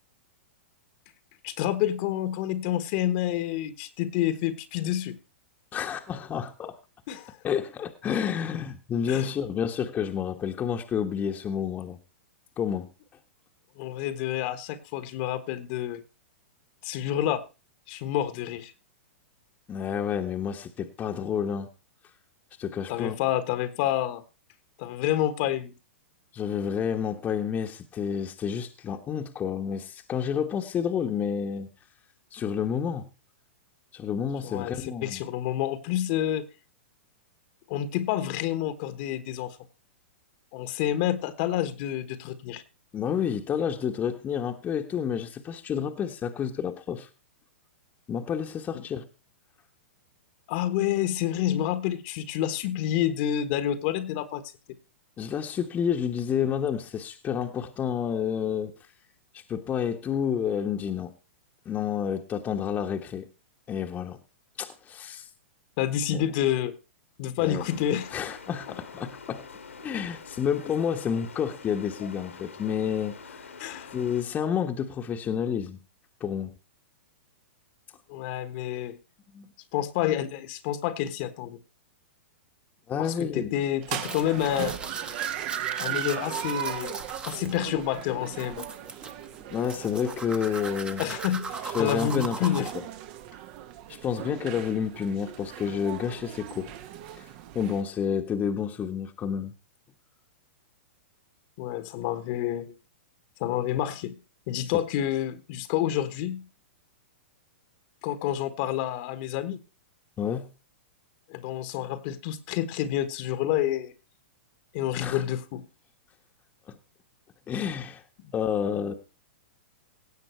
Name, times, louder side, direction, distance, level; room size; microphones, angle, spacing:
voice 1, 1.4-5.2 7.1-7.4 9.1-9.3 13.8-16.0 16.8-17.4 17.9-18.7 22.9-24.2 24.8-25.7 34.4-36.4 37.7-39.6 40.5-42.6 48.7-48.8 50.5-54.4 65.8-66.8 67.2-68.2 68.7-68.8 73.6-73.9 78.1-79.0 79.7-81.6 83.0-84.7 85.8-87.0 87.2-88.6 91.0-92.7 101.6-102.7 103.4-104.2 104.5-106.5 108.0-109.6 111.3-113.9 114.7-115.7, left 11 dB, 50° left, 1.4 m, -28 dB
voice 2, 5.7-6.8 7.4-12.0 12.6-12.9 19.7-21.7 22.6-23.2 26.3-31.7 32.3-33.1 33.9-35.2 42.9-47.1 48.1-49.0 55.2-58.7 59.3-61.1 61.6-63.3 63.7-64.2 64.6-65.2 66.1-66.2 67.4-67.7 68.1-69.5 69.8-73.5 73.9-75.8 76.2-76.5 79.3-79.5 82.9-83.5 89.5-91.0 91.7-92.5 93.9-96.7 97.1-99.5 110.2-110.5 115.0-115.2 117.5-118.0 118.3-118.9, left 8 dB, 25° left, 1.3 m, -29 dB
sound 1, 67.6-74.2, left 5 dB, 90° left, 2.6 m, -45 dB
sound 2, 83.8-97.8, right 12 dB, 45° right, 1.4 m, -37 dB
sound 3, 83.9-92.8, right 4 dB, 15° right, 1.2 m, -39 dB
17.0 x 7.5 x 4.4 m
hypercardioid pair, 120°, 7 cm